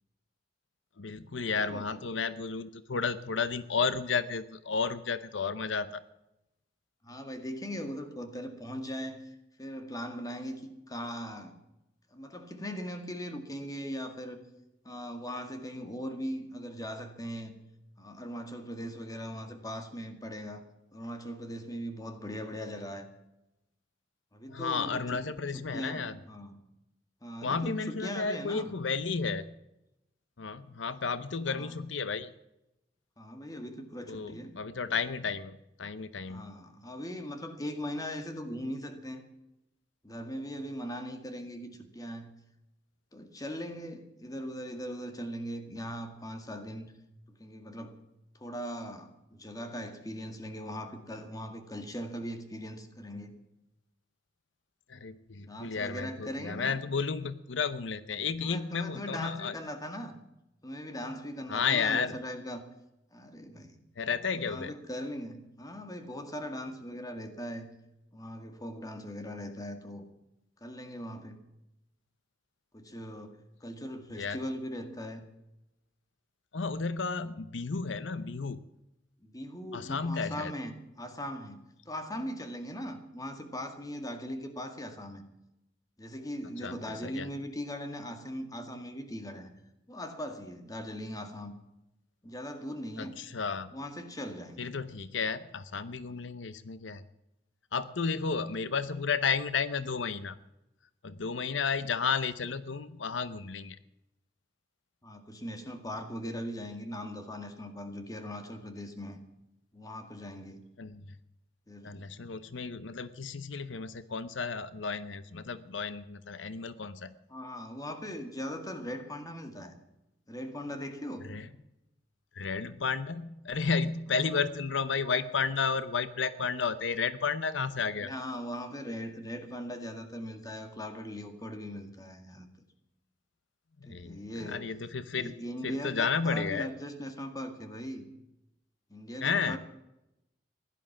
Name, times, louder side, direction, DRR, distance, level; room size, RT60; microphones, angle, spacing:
voice 1, 1.0-5.9 24.5-26.1 27.4-29.4 30.4-32.3 34.1-36.5 54.9-59.5 61.5-62.2 64.0-64.7 74.2-74.4 76.5-78.6 79.7-80.5 86.6-86.7 87.0-87.3 93.0-93.7 94.6-97.0 97.7-100.4 101.0-103.8 110.8-111.0 111.8-117.1 121.3-121.5 122.4-128.1 133.9-135.3 135.6-136.7 139.2-139.6, left 5 dB, 85° left, 14 dB, 0.8 m, -32 dB
voice 2, 1.6-2.0 7.0-11.6 12.1-14.4 14.8-17.6 18.0-20.6 20.9-23.1 24.3-25.2 25.5-26.6 27.2-28.7 31.5-31.7 33.2-34.5 36.3-39.2 40.0-42.3 43.1-46.9 47.4-48.0 48.3-53.4 55.4-56.8 58.4-60.2 60.6-62.6 63.1-63.8 64.3-67.8 68.1-70.1 70.6-71.4 72.7-75.2 79.2-85.2 86.0-89.5 89.9-91.5 92.2-93.2 93.7-94.7 96.1-96.2 105.0-109.2 109.7-110.6 111.7-112.1 117.3-119.8 120.3-121.5 124.1-124.3 128.0-132.5 133.9-134.7 135.2-138.1 138.9-139.6, equal, 20° left, 7 dB, 2.0 m, -40 dB
16.0 x 11.5 x 7.3 m, 0.89 s
head